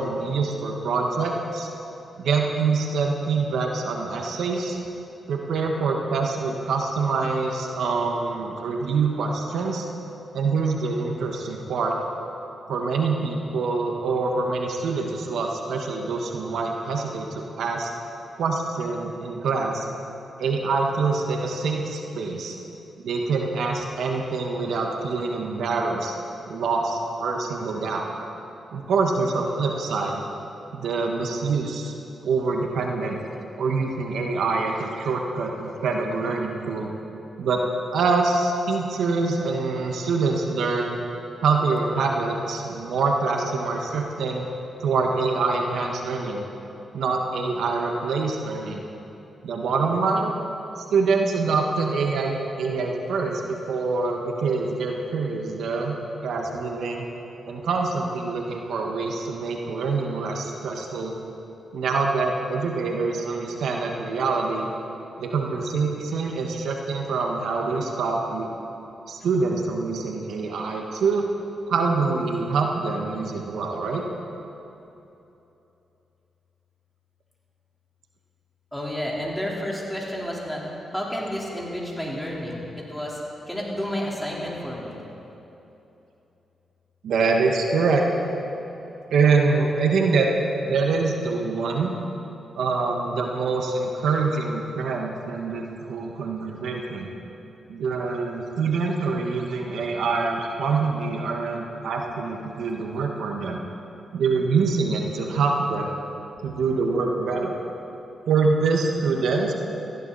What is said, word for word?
used for projects, get instant feedbacks on essays, prepare for tests with customized um, review questions. And here's the interesting part. For many people, or for many students as well, especially those who might hesitate to ask questions in class, A I feels like a safe space. They can ask anything without feeling embarrassed, lost, or singled out. Of course, there's a flip side, the misuse, over-dependence, or using A I as a shortcut instead of a learning tool. But as teachers and students learn healthier habits, more classrooms are shifting toward A I-enhanced learning, not A I-replaced learning. The bottom line, students adopted A I, A I first before because they're curious, though, fast-moving, and constantly looking for ways to make learning less stressful. Now that educators understand that reality, the conversation is shifting from how we stop students from using A I to how do we help them use it well, right? Oh yeah, and their first question was not, how can this enrich my learning? It was, can it do my assignment for me? That is correct. And I think that that is the one, um, the most encouraging trend in this whole conversation. The students who are using A I responsibly are not asking it to do the work for them. They're using it to help them to do the work better. For these students,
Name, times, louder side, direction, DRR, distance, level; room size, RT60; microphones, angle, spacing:
voice 1, 0.0-1.7 2.2-4.8 5.3-9.8 10.3-12.0 12.7-17.9 18.4-19.8 20.4-22.5 23.0-26.1 26.5-28.0 28.7-30.2 30.7-31.9 32.2-33.2 33.6-36.9 37.4-37.6 37.9-41.0 41.4-44.5 44.8-46.4 46.9-48.8 49.4-50.3 50.8-56.0 56.2-57.1 57.5-61.2 61.7-64.7 65.2-68.5 69.1-71.2 71.7-74.0 87.0-88.0 89.1-90.3 90.6-91.9 92.6-97.1 97.7-103.6 104.1-105.9 106.4-107.6 108.3-109.5, right 4 dB, 80° right, 1 dB, 1.5 m, -25 dB
voice 2, 78.7-80.6 80.9-83.2 83.5-85.0, equal, 5° left, -4 dB, 4.0 m, -30 dB
19.0 x 15.0 x 4.2 m, 3.0 s
cardioid pair, 60°, 0 cm